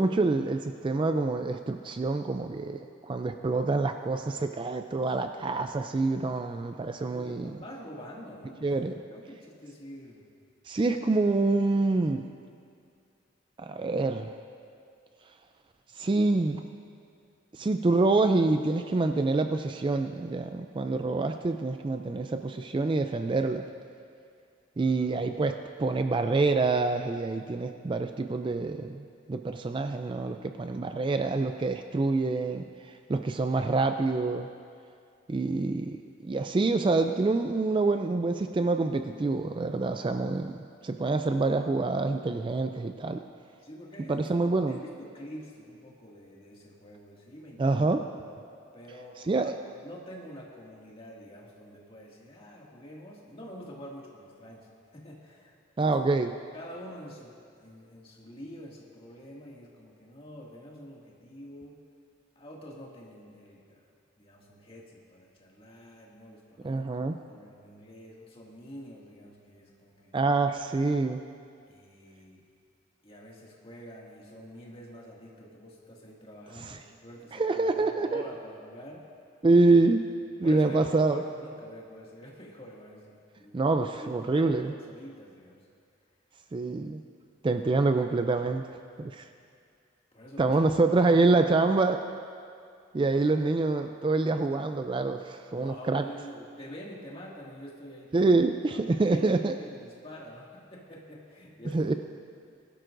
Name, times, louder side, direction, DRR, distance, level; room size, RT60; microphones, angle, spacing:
voice 1, 0.0-7.5 8.6-8.9 10.7-12.2 13.6-14.4 15.9-16.6 17.5-23.6 24.8-34.5 35.3-36.0 36.2-40.6 40.8-43.2 44.1-44.8 47.6-48.0 49.3-49.6 55.8-56.3 66.6-67.2 70.1-71.2 76.6-76.8 77.3-78.2 79.4-80.1 80.4-81.2 83.5-84.7 86.5-87.0 87.4-88.7 89.0-89.3 90.4-92.0 92.9-96.0 98.1-99.6 101.7-101.9, right 3 dB, 25° right, 7 dB, 0.3 m, -26 dB
voice 2, 7.1-10.2 24.8-25.1 43.6-47.8 48.7-55.5 55.8-55.9 56.5-61.8 62.4-63.8 64.2-66.8 67.3-70.1 71.7-72.4 73.0-79.0 80.4-85.6 87.6-87.9 90.1-90.6 95.5-98.3 98.7-101.9, equal, 30° left, -4 dB, 2.1 m, -47 dB
21.5 x 12.0 x 2.6 m, 2.3 s
head